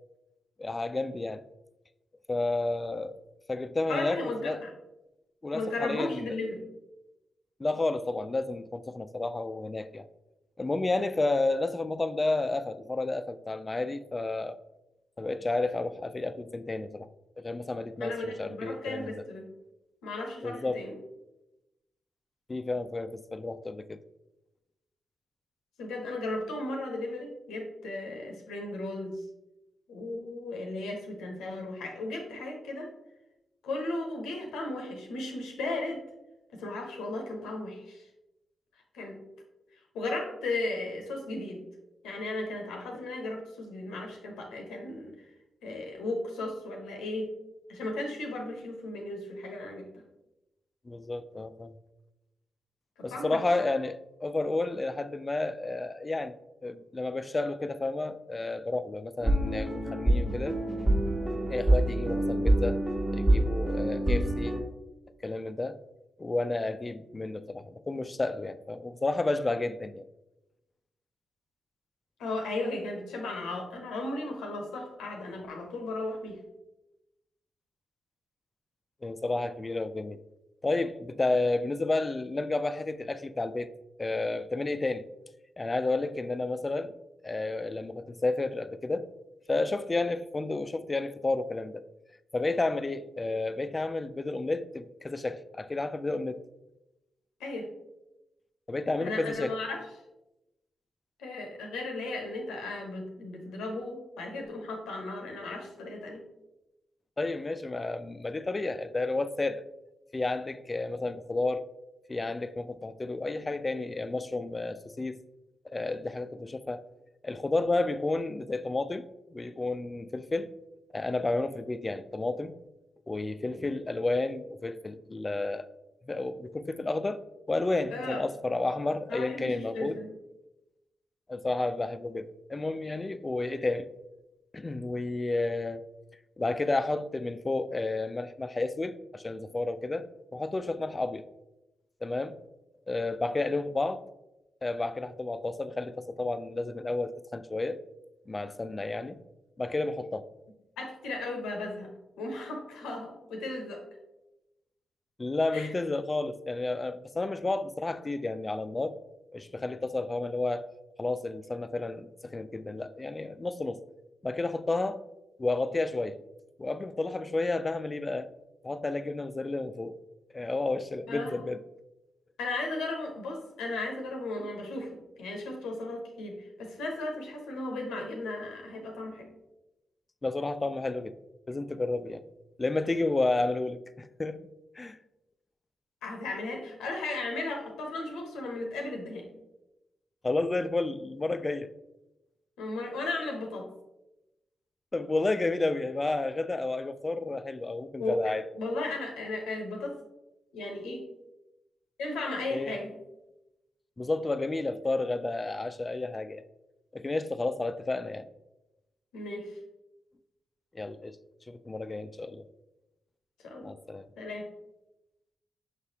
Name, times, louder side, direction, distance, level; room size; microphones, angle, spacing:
voice 1, 0.6-1.4 2.3-3.2 3.5-4.6 5.4-6.3 7.6-10.1 10.6-14.6 15.2-17.1 17.4-19.2 20.4-20.8 22.5-24.0 50.9-51.7 53.0-56.3 56.6-60.6 61.5-62.8 63.1-64.6 65.2-65.8 66.2-70.1 79.0-80.2 80.6-83.7 84.0-85.1 85.6-86.9 87.2-89.1 89.5-91.8 92.3-96.4 98.7-99.5 107.2-109.6 110.1-111.6 112.1-115.2 115.6-116.8 117.2-120.5 120.9-122.5 123.1-125.7 126.1-130.0 131.3-133.9 134.5-135.8 136.4-141.2 142.0-142.4 142.9-144.0 144.6-147.8 148.3-149.2 149.6-150.3 155.2-159.0 159.3-160.7 161.0-163.8 164.2-165.0 165.4-166.2 166.6-168.3 168.6-170.0 170.3-171.6 180.2-181.1 181.5-182.2 182.6-184.4 184.8-185.0 190.2-191.7 194.9-198.4 202.5-202.8 204.0-206.4 206.9-208.3 210.7-211.2 211.5-212.4 213.6-214.1, left 2 dB, 35° left, 0.3 m, -31 dB
voice 2, 3.9-4.7 5.5-6.7 18.0-19.5 20.0-21.0 25.8-29.2 29.9-32.9 33.6-36.0 36.5-38.0 38.9-39.2 39.9-41.6 42.0-45.1 45.6-47.3 47.7-49.9 53.0-53.4 72.2-76.4 97.4-97.7 99.0-99.8 101.2-106.2 127.9-128.2 129.1-130.1 150.8-151.9 152.2-153.8 155.5-155.7 171.1-171.4 172.4-179.3 186.0-189.3 192.6-193.7 198.0-199.9 200.5-201.1 202.0-202.9 209.1-209.6 213.4-213.7 214.2-214.5, left 2 dB, 85° left, 0.8 m, -35 dB
sound 1, 59.2-64.6, right 1 dB, 20° right, 1.1 m, -26 dB
5.8 x 3.3 x 2.8 m
supercardioid pair, 45°, 0 cm